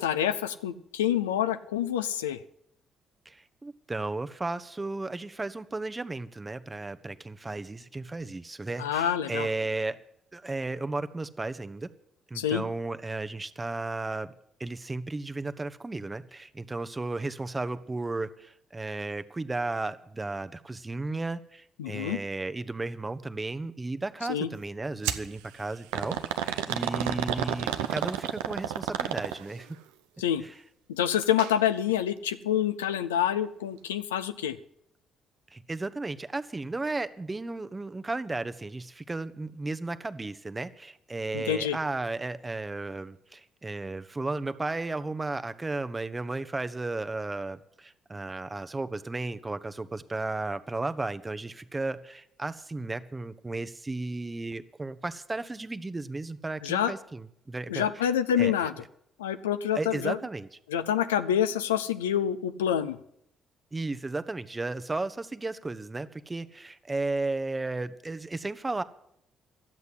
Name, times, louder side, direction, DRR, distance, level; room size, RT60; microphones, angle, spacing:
voice 1, 0.0-2.4 8.8-9.5 12.4-12.6 21.8-22.2 24.3-24.5 30.2-30.4 30.9-34.6 41.3-41.8 56.6-56.9 57.7-58.7 59.2-60.2 60.7-63.0, left 10 dB, 85° left, 11 dB, 0.6 m, -27 dB
voice 2, 3.2-10.0 10.3-11.9 12.3-14.3 14.6-29.7 30.4-30.6 35.5-58.1 58.4-58.5 59.7-60.5 63.7-68.8, right 2 dB, 20° right, 12 dB, 0.9 m, -34 dB
sound 1, 25.0-25.3 25.9-29.6 31.2-31.5 31.9-32.0 32.8-32.9, right 10 dB, 75° right, 0.6 m, -31 dB
12.0 x 8.2 x 9.7 m, 0.71 s
hypercardioid pair, 45°, 0 cm